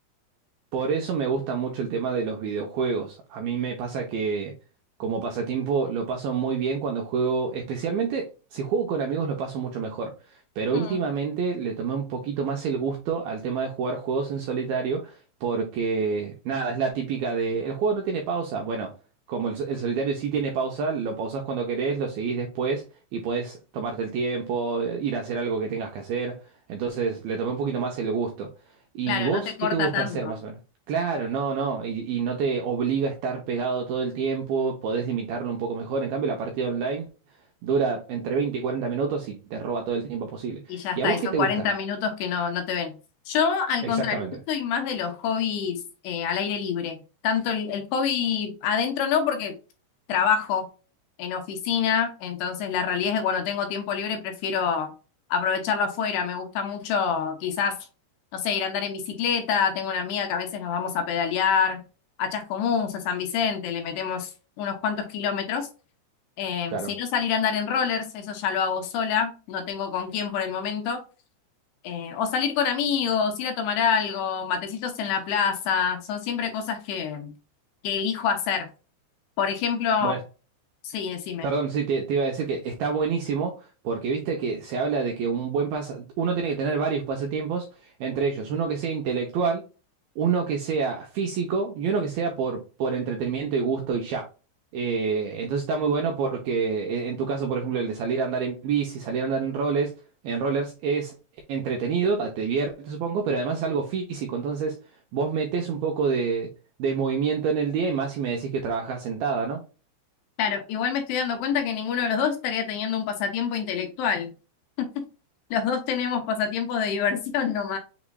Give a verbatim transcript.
Por eso me gusta mucho el tema de los videojuegos. A mí me pasa que como pasatiempo lo paso muy bien cuando juego, especialmente si juego con amigos lo paso mucho mejor. Pero Mm, últimamente le tomé un poquito más el gusto al tema de jugar juegos en solitario porque nada, es la típica de el juego no tiene pausa. Bueno, como el, el solitario sí tiene pausa, lo pausas cuando querés, lo seguís después y puedes tomarte el tiempo, ir a hacer algo que tengas que hacer. Entonces le tomé un poquito más el gusto. ¿Y claro, no vos te qué te corta gusta hacer más tanto. o menos? Claro, no, no, y, y no te obliga a estar pegado todo el tiempo, podés limitarlo un poco mejor. En cambio, la partida online dura entre veinte y cuarenta minutos y te roba todo el tiempo posible. Y ya ¿Y a está, vos qué esos te cuarenta gusta? minutos que no, no te ven. Yo, al contrario, yo Exactamente. soy más de los hobbies eh, al aire libre. Tanto el, el hobby adentro no, porque trabajo en oficina, entonces la realidad es que cuando tengo tiempo libre prefiero aprovecharlo afuera. Me gusta mucho quizás, no sé, ir a andar en bicicleta. Tengo una amiga que a veces nos vamos a pedalear a Chascomús, a San Vicente, le metemos unos cuantos kilómetros. Eh, si Claro. no, salir a andar en rollers, eso ya lo hago sola, no tengo con quién por el momento. Eh, o salir con amigos, ir a tomar algo, matecitos en la plaza, son siempre cosas que, que elijo hacer. Por ejemplo, Bueno, sí, decime. perdón, sí, te, te iba a decir que está buenísimo porque viste que se habla de que un buen pasa, uno tiene que tener varios pasatiempos, entre ellos uno que sea intelectual, uno que sea físico y uno que sea por, por entretenimiento y gusto y ya. Eh, entonces está muy bueno porque en en tu caso, por ejemplo, el de salir a andar en bici, salir a andar en rollers, en rollers es entretenido, te divierte, supongo, pero además es algo físico. Entonces vos metes un poco de, de movimiento en el día y más si me decís que trabajas sentada, ¿no? Claro, igual me estoy dando cuenta que ninguno de los dos estaría teniendo un pasatiempo intelectual. Los dos tenemos pasatiempos de diversión nomás.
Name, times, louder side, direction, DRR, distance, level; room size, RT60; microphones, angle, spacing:
voice 1, 0.7-4.5 5.0-18.9 19.3-22.8 23.1-26.3 26.7-28.5 29.0-30.6 30.9-37.1 37.6-41.7 43.8-44.4 66.7-66.9 80.0-80.2 81.4-89.6 90.2-94.3 94.7-99.9 100.2-101.1 101.5-104.8 105.1-106.5 106.8-109.6, right 5 dB, 85° right, 2 dB, 2.1 m, -27 dB
voice 2, 29.1-30.3 40.7-42.9 43.3-47.0 47.2-49.5 50.1-50.7 51.2-54.9 55.3-57.8 58.3-61.8 62.2-64.3 64.6-65.7 66.4-71.0 71.8-77.3 77.8-78.7 79.4-80.2 80.8-81.5 110.4-114.3 114.8-115.1 115.5-117.8, left 7 dB, 75° left, 5 dB, 2.7 m, -26 dB
7.0 x 3.0 x 2.2 m, 0.33 s
omnidirectional pair, 5.2 m